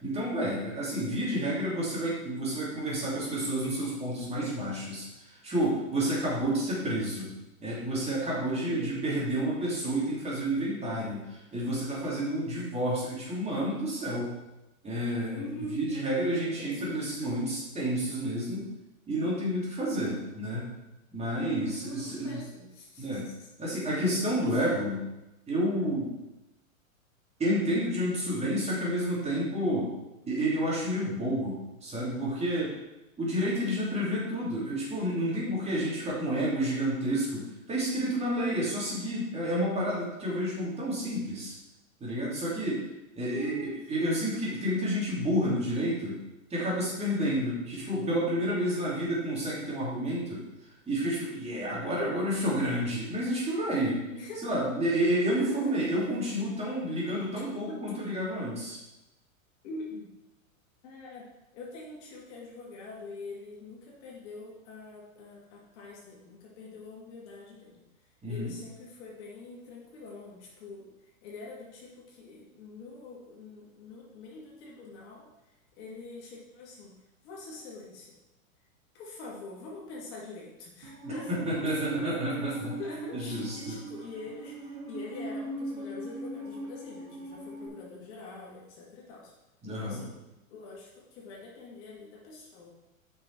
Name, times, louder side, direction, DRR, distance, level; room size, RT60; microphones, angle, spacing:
voice 1, 0.0-7.3 7.6-14.3 14.8-15.4 15.7-18.7 19.1-20.7 21.1-22.4 23.0-23.2 23.6-25.0 25.5-26.2 27.4-29.9 30.2-32.7 33.2-37.4 37.7-41.5 42.0-42.9 43.1-46.2 46.5-50.4 50.9-54.0 54.4-58.8 68.2-68.5 81.0-82.7 83.1-83.8 89.6-90.0, equal, 15° right, -6 dB, 2.9 m, -30 dB
voice 2, 1.0-1.6 8.4-8.9 15.3-16.8 21.4-23.5 24.3-24.7 43.3-43.8 51.8-52.1 54.1-54.4 55.3-55.9 57.3-57.8 59.6-60.1 60.8-67.9 68.3-76.9 77.2-78.1 78.9-89.3 89.6-90.2 90.5-92.7, left 3 dB, 55° left, -4 dB, 2.5 m, -44 dB
Musical instrument, 80.8-87.7, right 2 dB, 55° right, 2.6 m, -40 dB
7.7 x 5.6 x 4.6 m, 0.99 s
hypercardioid pair, 135°, 42 cm